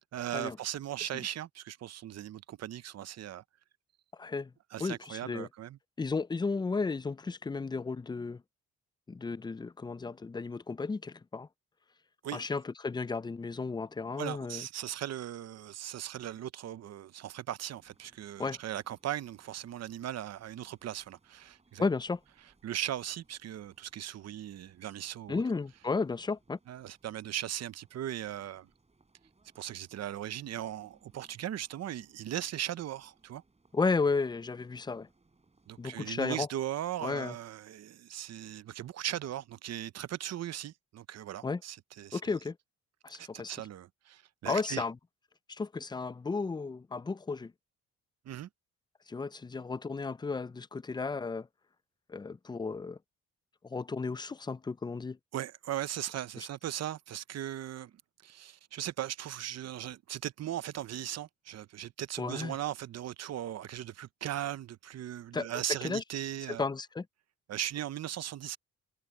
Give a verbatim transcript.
Heu, Incroyable. forcément chat et chien, puisque je pense que ce sont des animaux de compagnie qui sont assez, heu Ouais. assez Oui, puis c'est incroyables, des heu, quand même. ils ont ils ont ouais, ils ont plus que même des rôles de de de de comment dire? De d'animaux de compagnie quelque part, hein. Un Oui, chien peut très bien garder une maison ou un voilà, terrain, heu, ç ça serait le ça serait la l'autre, heu, ça en ferait partie, en fait, puisque je ouais, serais à la campagne, donc forcément l'animal a a une autre place, voilà, ouais, bien exactement. sûr. Le chat aussi, puisque, heu, tout ce qui est souris et vermisseaux ou autre, Mmh, ouais, bien sûr, ouais. heu, ça permet de chasser un petit peu et heu, c'est pour ça qu'ils étaient là à l'origine et en au Portugal, justement, ils ils laissent les chats dehors, tu vois? Ouais, ouais, j'avais vu ça, ouais. Donc, heu, Beaucoup ils de les chats nourrissent errants. dehors, Ouais, heu et c'est donc il y a beaucoup de chats dehors, donc il y a très peu de souris aussi, donc, heu, voilà, ouais. c'était OK, c'est OK. Ah, c'est c'était ça fantastique. le la Ah ouais, c'est clé. un je trouve que c'est un beau un beau projet. Mmh mh. Tu vois? De se dire retourner un peu à de ce côté-là, heu heu, pour, heu, retourner aux sources un peu comme on dit. Ouais, ouais, ouais, ce serait ce serait un peu ça parce que je sais pas, je trouve que je je c'est peut-être moi, en fait, en vieillissant, je j'ai peut-être ce Ouais. besoin-là, en fait, de retour au à quelque chose de plus calme, de plus Tu de as à la tu as quel âge? Si sérénité, c'est heu, pas indiscret? bah, je suis né en mille neuf cent soixante-dix-sept.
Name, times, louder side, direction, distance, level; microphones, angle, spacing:
voice 1, 0.1-3.4 4.7-5.8 12.2-12.5 14.2-21.8 22.6-25.4 26.7-28.7 29.6-33.4 35.7-42.4 43.2-44.8 48.3-48.5 55.3-57.9 58.2-66.7 67.5-68.6, right 12 dB, 60° right, 0.8 m, -38 dB
voice 2, 4.2-4.5 4.8-5.5 6.0-8.4 9.1-11.5 12.3-14.7 18.4-18.6 21.8-22.2 25.3-26.6 33.7-35.1 35.8-36.5 37.0-37.3 41.4-41.6 42.1-42.6 43.0-43.5 44.5-45.0 45.5-47.5 49.1-51.5 52.1-53.0 53.6-55.2 62.2-62.5 65.3-65.5 65.8-66.0 66.5-67.1, left 4 dB, 15° left, 0.4 m, -33 dB
sound 1, 17.7-36.2, right 3 dB, 20° right, 6.8 m, -69 dB
cardioid pair, 90°, 30 cm